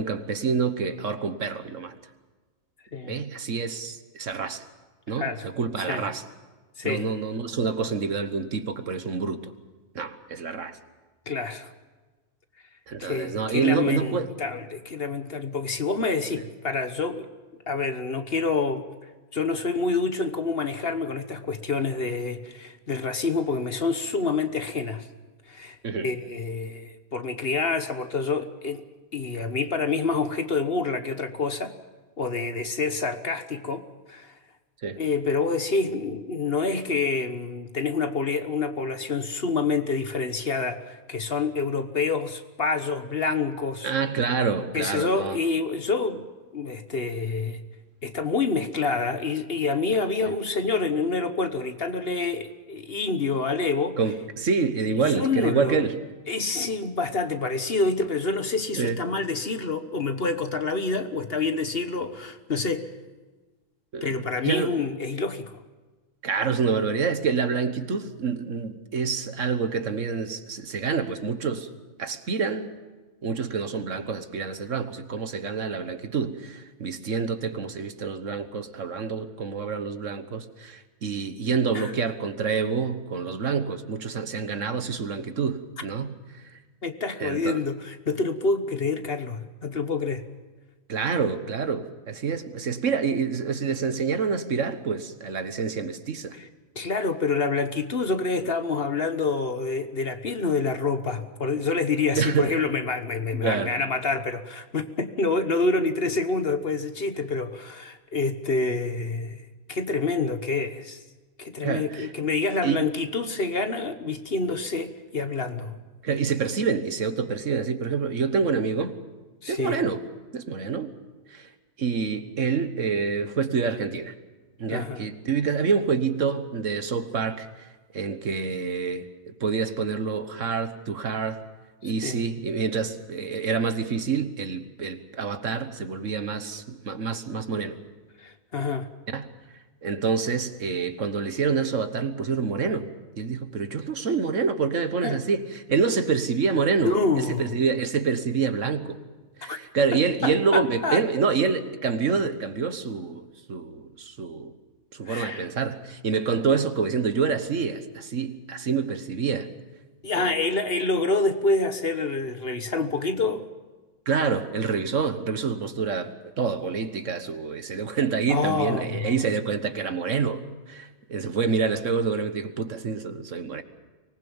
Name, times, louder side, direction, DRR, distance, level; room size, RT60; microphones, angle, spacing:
voice 1, 0.0-2.0 3.0-4.6 5.1-6.2 6.8-9.5 9.9-10.8 12.9-14.3 16.4-16.5 25.8-26.1 34.8-35.0 43.8-45.4 50.2-50.3 54.0-56.0 58.8-59.0 63.9-64.1 64.4-64.7 66.2-71.7 72.0-72.7 73.2-86.6 87.2-87.6 90.9-96.4 102.2-102.5 103.3-103.7 111.6-112.1 112.6-112.9 116.0-119.0 119.5-120.0 120.3-120.9 121.3-121.5 121.8-124.1 124.6-131.4 131.8-137.8 139.1-139.3 139.8-142.9 143.2-149.0 149.4-154.5 154.9-159.5 160.1-160.3 164.1-173.6, right 5 dB, 65° right, 10 dB, 1.6 m, -27 dB
voice 2, 5.2-5.5 5.9-6.0 6.8-7.0 11.3-11.7 13.0-17.3 17.7-18.9 19.3-25.1 25.5-25.8 26.0-28.8 29.1-31.7 32.2-34.3 35.0-43.9 44.7-46.2 46.5-47.6 48.0-54.0 55.0-55.8 56.3-62.9 64.0-65.5 81.7-81.9 86.8-90.2 96.4-96.5 96.7-109.4 109.7-111.0 111.4-115.8 119.4-119.8 124.7-125.0 132.0-132.2 138.2-138.9 145.0-145.2 146.8-147.5 149.5-149.6 150.2-151.0 155.1-155.4 160.0-163.4 168.3-169.1, left 4 dB, 45° left, 9 dB, 1.4 m, -27 dB
24.5 x 19.5 x 7.1 m, 1.3 s
omnidirectional pair, 1.5 m